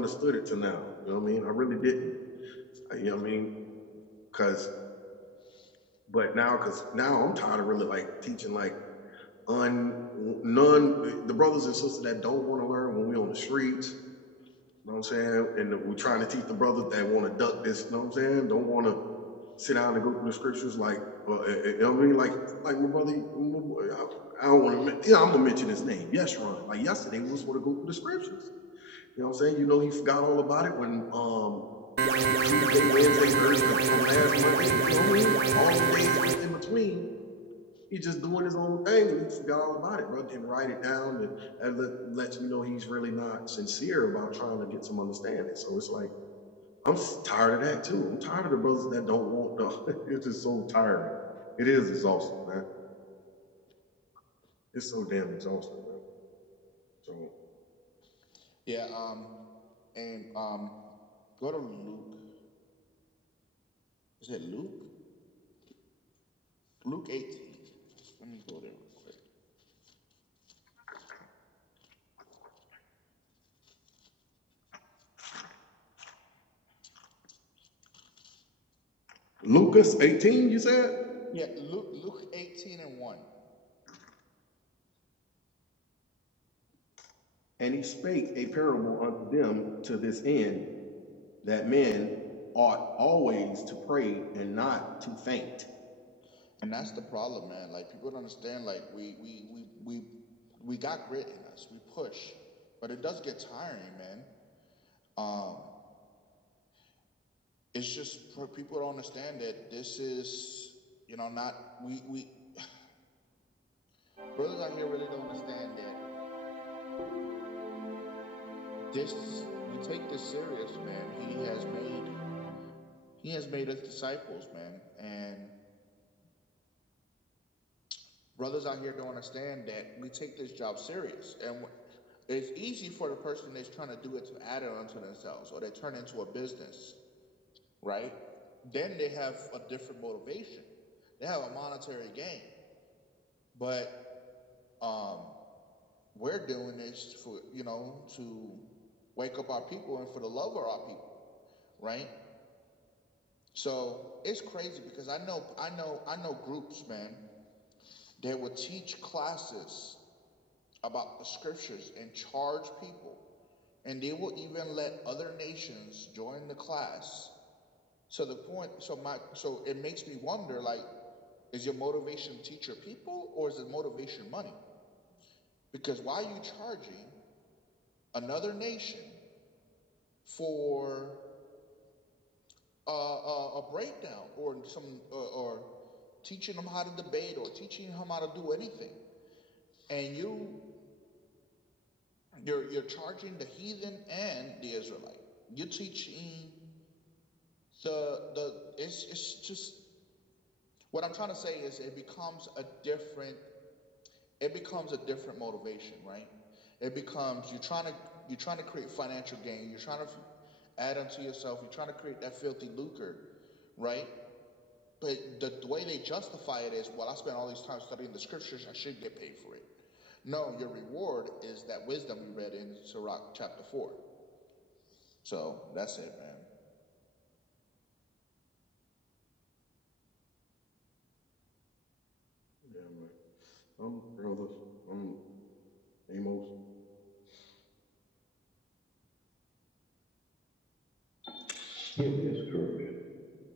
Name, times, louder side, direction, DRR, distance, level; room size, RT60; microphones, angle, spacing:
voice 1, 0.0-2.1 2.5-2.6 2.9-3.5 4.3-4.7 6.1-8.7 9.1-13.9 14.8-19.0 19.6-21.0 21.3-22.3 22.6-28.4 28.8-31.6 32.4-37.1 37.9-46.1 46.8-51.1 51.6-52.6 54.7-56.0 57.1-57.3 70.9-71.2 75.2-75.5 76.0-76.1 79.4-80.9 83.9-84.0 87.6-90.6 91.4-92.1 92.5-95.5 232.7-233.1 233.8-234.5 234.9-235.1 236.1-236.4, left 2 dB, 90° left, 6 dB, 0.7 m, -28 dB
sound 1, 32.0-36.4, right 5 dB, 65° right, 0.7 m, -25 dB
voice 2, 58.3-59.3 59.9-60.7 61.4-62.0 64.2-64.7 66.8-67.6 68.0-69.2 70.9-71.1 76.8-76.9 77.3-77.4 77.9-78.4 81.3-83.3 96.3-100.1 100.6-102.4 102.8-104.3 105.2-105.7 107.7-110.7 111.1-111.5 111.8-112.2 112.5-112.9 114.4-115.9 118.9-122.2 123.2-125.5 127.9-128.0 128.4-136.9 137.8-138.1 138.6-140.6 141.2-142.5 143.5-143.9 144.8-145.3 146.1-148.6 149.2-151.0 151.8-152.1 153.5-157.2 157.8-160.0 160.8-163.2 163.8-167.3 168.1-170.8 171.5-174.6 175.2-175.4 175.7-177.2 178.1-179.2 180.3-181.1 182.9-185.6 186.2-188.9 189.8-190.5 192.3-195.2 195.5-196.5 197.7-199.7 200.9-203.4 204.4-206.3 206.5-208.0 208.2-210.2 210.5-213.2 213.8-214.1 215.0-219.6 219.9-224.0 225.2-226.4, left 1 dB, 30° left, 9 dB, 0.7 m, -40 dB
sound 2, 114.2-122.5, left 1 dB, 40° right, 2.3 m, -41 dB
voice 3, 241.2-242.9, right 1 dB, 5° left, -1 dB, 1.4 m, -35 dB
14.0 x 11.0 x 6.4 m, 2.4 s
head